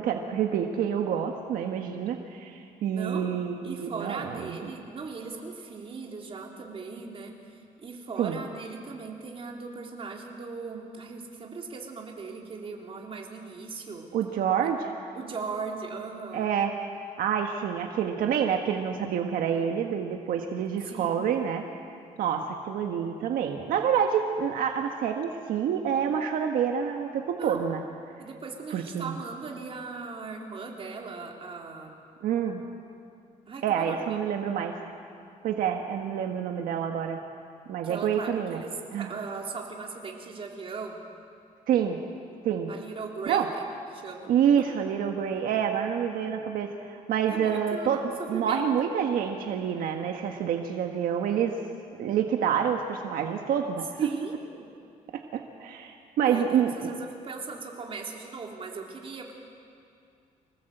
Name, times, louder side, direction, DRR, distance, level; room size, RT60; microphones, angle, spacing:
voice 1, 0.0-4.6 8.2-8.4 14.1-14.8 16.3-16.7 17.2-21.6 22.2-27.8 28.7-29.2 32.2-32.6 33.6-34.7 35.4-37.2 37.7-38.6 38.9-39.1 41.7-42.0 42.4-42.7 43.3-43.5 44.3-48.0 48.3-51.6 52.0-53.9 55.1-56.9, right 8 dB, 80° right, 3 dB, 1.5 m, -27 dB
voice 2, 2.9-3.4 3.6-7.4 7.8-14.1 15.1-16.5 20.8-21.3 27.3-27.7 28.2-32.0 33.5-34.2 37.8-41.0 42.7-43.6 43.9-44.8 47.3-48.6 54.0-54.7 56.3-59.3, right 4 dB, 40° right, 0 dB, 3.7 m, -38 dB
26.5 x 18.5 x 8.0 m, 2.5 s
cardioid pair, 110°, 14 cm